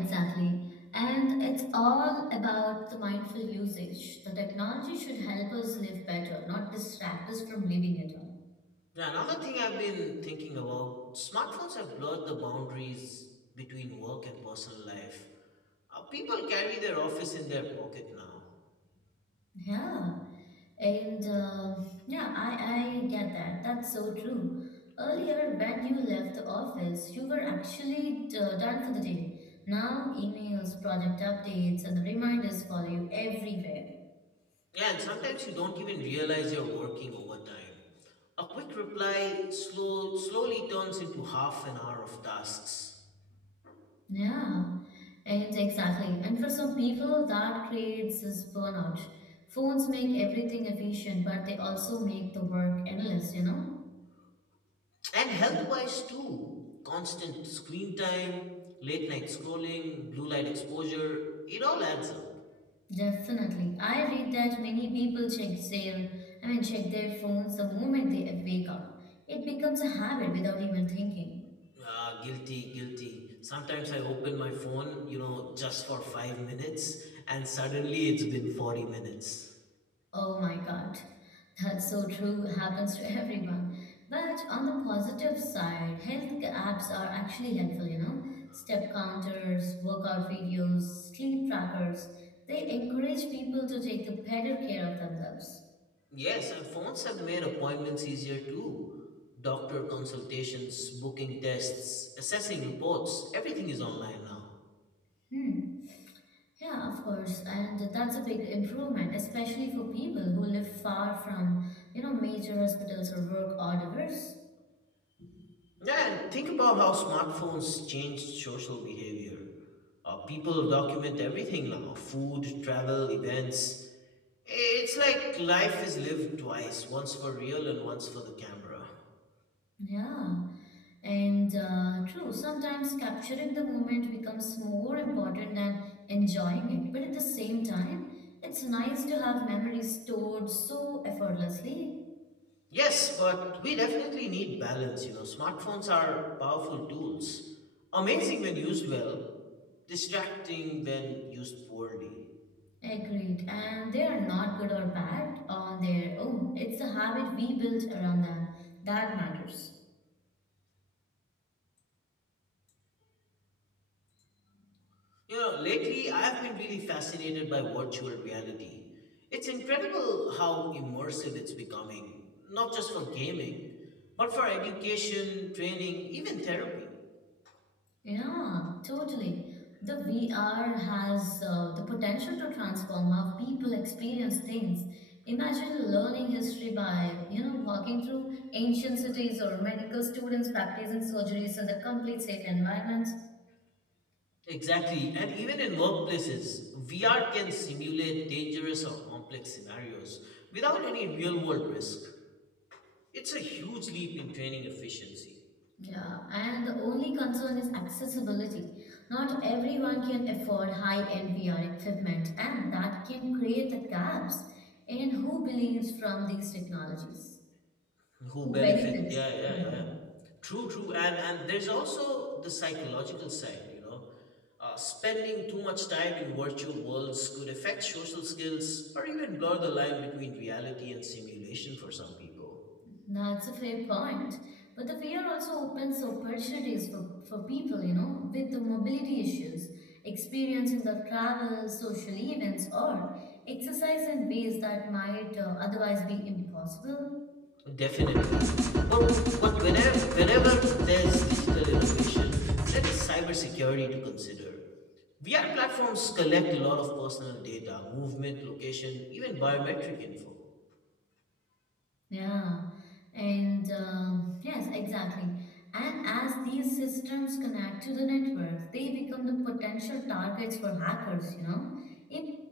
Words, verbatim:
Exactly. And it's all about the mindful usage. The technology should help us live better, not distract us from living it all. Yeah, another thing I've been thinking about, smartphones have blurred the boundaries between work and personal life. Uh, people carry their office in their pocket now. Yeah. And uh, yeah, I, I get that. That's so true. Earlier, when you left the office, you were actually uh, done for the day. Now, emails, project updates, and the reminders follow you everywhere. Yeah, and sometimes you don't even realize you're working overtime. A quick reply slow, slowly turns into half an hour of tasks. Yeah, and exactly. And for some people, that creates this burnout. Phones make everything efficient, but they also make the work endless, you know? And health wise, too. Constant screen time, late night scrolling, blue light exposure, it all adds up. Definitely. I read that many people check their, I mean, check their phones the moment they wake up. It becomes a habit without even thinking. Ah, guilty, guilty. Sometimes I open my phone, you know, just for five minutes, and suddenly it's been forty minutes. Oh my God, that's so true. Happens to everyone. But on the positive side, health apps are actually helpful, you know. Step counters, workout videos, sleep trackers. They encourage people to take the better care of themselves. Yes, and phones have made appointments easier too. Doctor consultations, booking tests, assessing reports, everything is online now. Hmm. Yeah, of course, and that's a big improvement, especially for people who live far from, you know, major hospitals or work odd hours. Yeah, and think about how smartphones changed social behavior. Uh, people document everything now, food, travel, events. It's like life is lived twice, once for real and once for the camera. Yeah, and uh, true, sometimes capturing the moment becomes more important than enjoying it, but at the same time, it's nice to have memories stored so effortlessly. Yes, but we definitely need balance. You know, smartphones are powerful tools, amazing when used well, distracting when used poorly. Agreed, and they are not good or bad on their own. It's the habit we build around them that matters. You know, lately I've been really fascinated by virtual reality. It's incredible how immersive it's becoming, not just for gaming, but for education, training, even therapy. Yeah, totally. The V R has uh, the potential to transform how people experience things. Imagine learning history by, you know, walking through ancient cities or medical students practicing surgeries in the complete safe environments. Exactly, and even in workplaces, V R can simulate dangerous or complex scenarios without any real world risk. It's a huge leap in training efficiency. Yeah, and the only concern is accessibility. Not everyone can afford high-end V R equipment, and that can create the gaps in who believes from these technologies, Who who benefit? Yeah, benefits yeah, from yeah. them. True, true. And and there's also the psychological side, you know. Uh, spending too much time in virtual worlds could affect social skills or even blur the line between reality and simulation for some people. That's a fair point. But the V R also opens opportunities for, for people, you know, with the mobility issues, experiencing the travel, social events, or exercise in ways that might uh, otherwise be impossible. Definitely. But but whenever whenever there's digital innovation, there is cybersecurity to consider. V R platforms collect a lot of personal data, movement, location, even biometric info. Yeah, and um, yes, exactly. And as these systems connect to the networks, they become the potential targets for hackers, you know. If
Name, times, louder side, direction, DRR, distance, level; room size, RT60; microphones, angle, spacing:
voice 1, 0.0-8.4 19.5-20.2 20.8-33.9 44.1-53.7 62.9-68.9 69.3-71.4 80.1-95.6 105.3-106.0 106.6-114.3 129.8-138.1 138.4-142.0 152.8-159.7 178.0-193.2 205.8-217.3 218.4-219.2 219.5-220.0 232.8-247.2 262.1-272.2, left 1 dB, 60° left, -2 dB, 6.3 m, -33 dB
voice 2, 8.9-13.2 13.5-15.2 15.9-18.4 34.7-37.8 38.4-42.9 43.6-43.8 55.1-56.5 56.8-58.4 58.8-61.2 61.5-62.2 71.8-79.5 96.1-98.8 99.4-104.5 115.2-115.4 115.8-119.5 120.0-123.7 124.5-128.9 142.7-147.4 147.9-149.2 149.9-152.1 165.3-168.8 169.3-173.6 174.2-176.8 194.5-202.1 202.7-202.8 203.1-205.4 218.2-218.7 219.1-219.9 220.4-224.0 224.6-232.6 247.6-254.6 255.2-260.4, left 2 dB, 80° left, -3 dB, 7.8 m, -33 dB
sound 1, 248.0-253.1, equal, 15° right, 2.4 m, -28 dB
29.0 x 28.5 x 3.6 m, 1.2 s
head